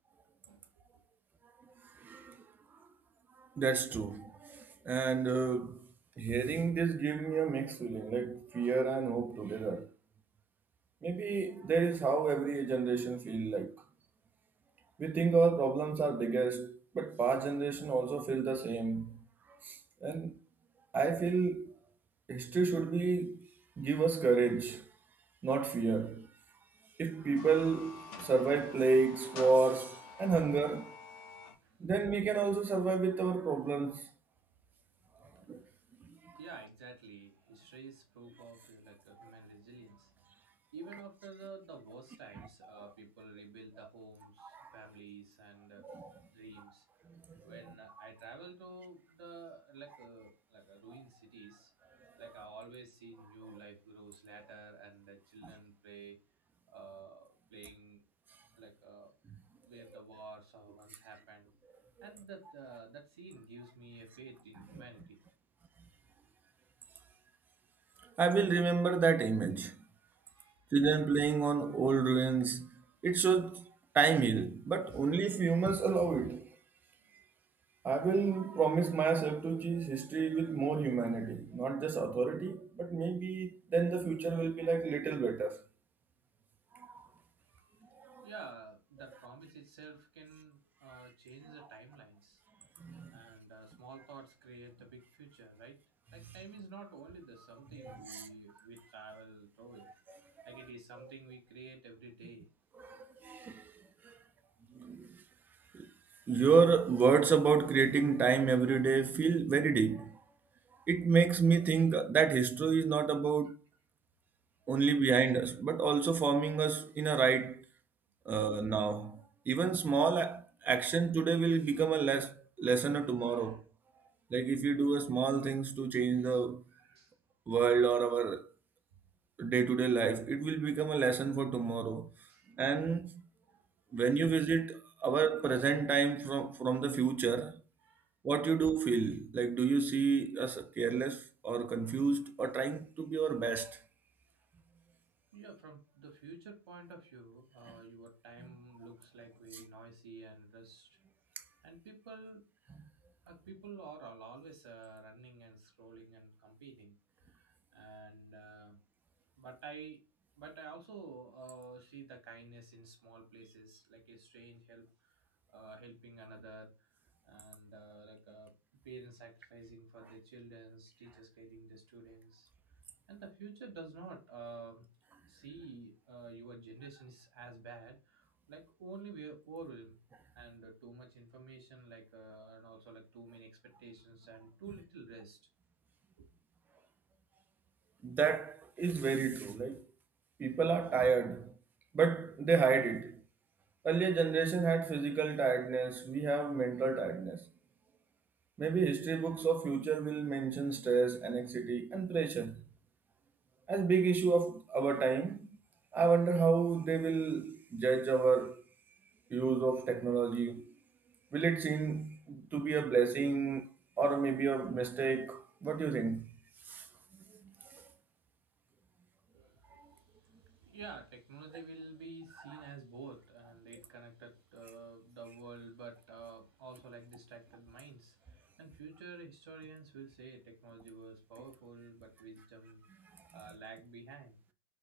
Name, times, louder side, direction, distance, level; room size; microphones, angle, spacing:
voice 1, 2.0-2.4 3.4-5.8 6.2-9.9 11.0-13.7 15.0-19.2 19.6-20.4 20.9-21.7 22.3-23.5 23.8-24.9 25.4-26.3 27.0-31.0 31.8-34.1 35.5-35.6 36.1-36.4 44.5-44.7 45.8-46.1 47.1-47.4 55.4-55.5 68.0-69.8 70.7-72.7 73.0-73.7 73.9-76.5 77.8-85.6 86.8-87.0 88.0-88.2 92.8-93.2 97.8-98.2 102.8-103.7 104.0-104.2 104.8-105.2 105.7-105.9 106.3-110.2 110.9-113.6 114.7-117.6 118.3-123.6 124.3-126.6 127.5-128.4 129.4-132.1 132.6-133.2 133.9-137.6 138.2-143.8 188.0-189.8 190.4-191.5 191.9-193.2 193.8-197.5 198.6-202.6 203.7-205.5 205.9-208.6 209.3-210.7 211.3-213.7 214.0-216.3 216.7-216.9 217.1-217.8, right 5 dB, 15° right, 0.4 m, -30 dB
sound 1, 27.2-31.5, left 5 dB, 55° left, 1.1 m, -49 dB
voice 2, 35.3-35.7 36.4-40.4 40.7-45.8 46.3-46.9 47.4-51.7 52.1-56.2 56.7-58.0 58.5-59.2 59.7-61.5 62.0-65.2 70.1-70.8 77.0-77.1 87.5-87.8 88.2-92.4 93.1-95.8 96.1-99.9 100.5-102.5 104.4-105.1 114.6-114.7 114.9-115.1 118.5-118.6 122.9-123.6 123.9-124.2 124.7-124.8 125.1-125.2 126.7-127.2 132.3-132.5 133.5-134.0 137.8-138.1 144.3-144.4 145.3-151.0 151.4-152.4 153.2-156.9 157.2-158.8 159.4-160.0 160.4-165.1 165.5-166.9 167.2-168.5 168.8-172.5 173.1-174.8 175.3-180.0 180.4-185.4 186.2-186.3 219.3-232.8 233.3-234.4, right 4 dB, 85° right, 1.6 m, -51 dB
4.4 x 2.0 x 3.2 m
hypercardioid pair, 120°, 13 cm